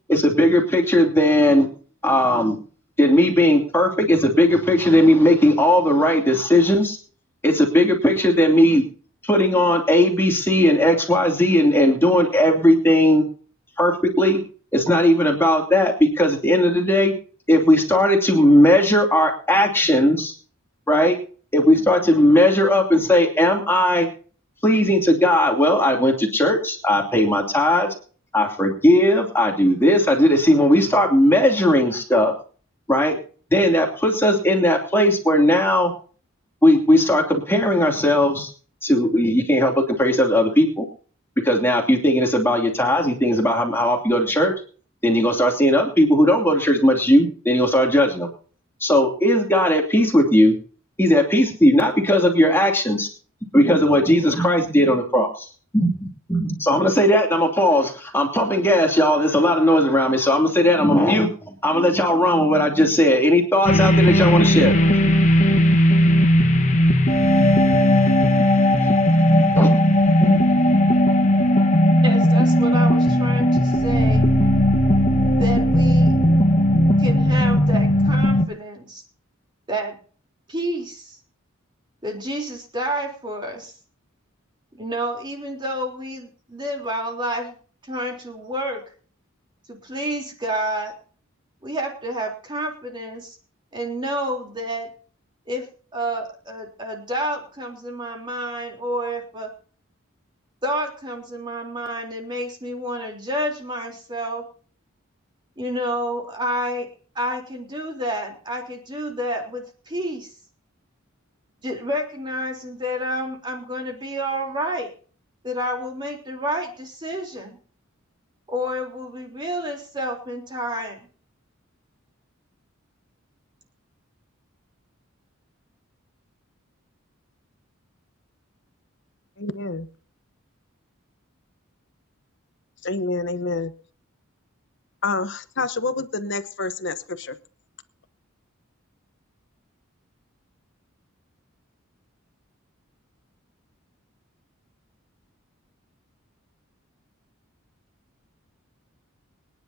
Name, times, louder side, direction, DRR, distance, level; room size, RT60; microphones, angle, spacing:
voice 1, 0.1-1.7 2.0-2.6 3.0-7.0 7.4-8.8 9.2-13.2 13.8-14.4 14.7-17.1 17.5-20.3 20.9-21.2 21.5-24.1 24.6-27.9 28.3-32.3 32.9-33.2 33.5-35.9 36.6-38.5 38.8-40.9 41.4-44.5 45.0-48.3 48.8-50.6 51.0-53.1 53.5-55.5 55.7-64.8 68.8-68.9 69.5-69.7 70.2-70.5, left 1 dB, 10° left, 2 dB, 2.8 m, -17 dB
sound 1, 63.7-78.5, equal, 35° left, 1.4 m, -17 dB
voice 2, 72.0-74.2 75.4-76.1 77.0-79.0 79.7-80.0 80.5-81.2 82.0-83.7 84.8-87.6 87.8-88.8 89.7-90.9 91.6-93.4 93.7-94.9 95.5-95.7 95.9-99.5 100.6-104.4 105.6-106.9 107.2-110.3 111.6-114.9 115.4-117.6 118.5-121.1, equal, 20° right, 1 dB, 3.6 m, -29 dB
voice 3, 129.4-129.9 132.8-133.7 135.0-137.4, left 3 dB, 55° left, 12 dB, 1.0 m, -27 dB
24.5 x 10.5 x 2.8 m, 0.41 s
head